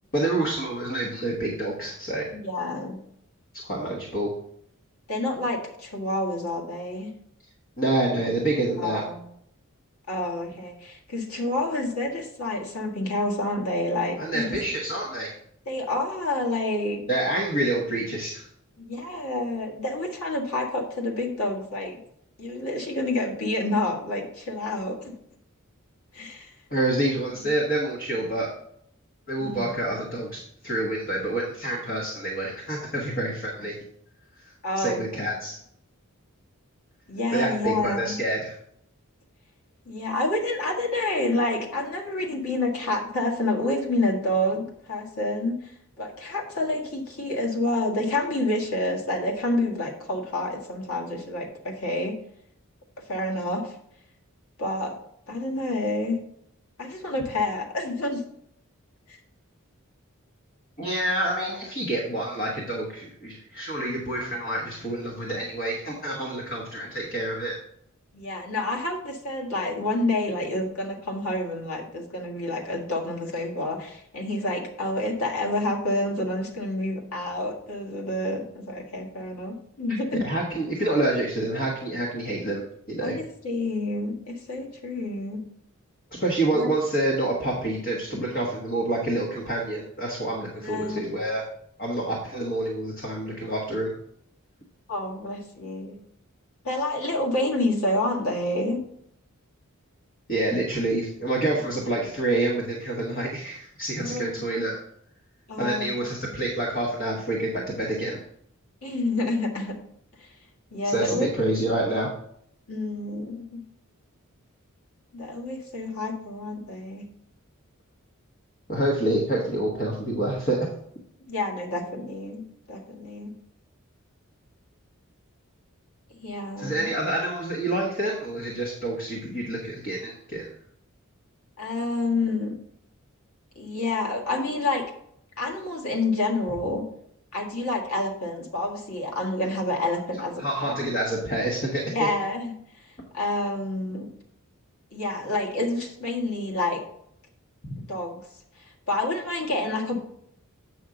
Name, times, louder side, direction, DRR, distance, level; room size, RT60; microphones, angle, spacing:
voice 1, 0.1-2.3 3.6-4.3 7.8-9.0 14.2-15.3 17.1-18.5 26.7-28.5 29.3-33.7 34.4-35.6 37.3-38.5 60.8-67.6 80.1-82.6 82.9-83.2 86.2-91.4 91.8-94.0 100.3-104.8 105.6-108.2 110.8-112.1 118.7-120.7 126.6-130.5 140.4-142.1 147.6-147.7, right 1 dB, 40° left, -1 dB, 1.4 m, -27 dB
voice 2, 2.3-3.0 5.1-7.1 8.8-9.2 10.1-14.6 15.7-17.0 18.8-22.0 22.4-25.1 26.1-26.5 27.2-27.5 29.4-29.7 34.6-35.0 37.1-38.2 39.9-45.7 46.0-52.2 53.1-53.7 54.6-54.9 55.3-56.2 56.8-58.2 59.1-59.2 68.1-80.2 83.0-85.4 86.5-86.7 90.6-91.2 94.9-96.0 96.6-98.8 104.0-104.7 105.5-105.9 106.2-106.4 108.8-109.8 110.2-110.3 110.7-111.3 112.7-113.6 115.1-117.0 121.3-122.4 122.7-123.3 126.2-126.9 131.6-132.5 133.6-134.8 135.4-136.8 137.3-140.8 141.9-142.5 143.1-144.1 144.9-146.8 147.9-148.2 148.6-150.0, left 2 dB, 80° left, 0 dB, 1.8 m, -28 dB
8.4 x 6.1 x 3.9 m, 0.70 s
head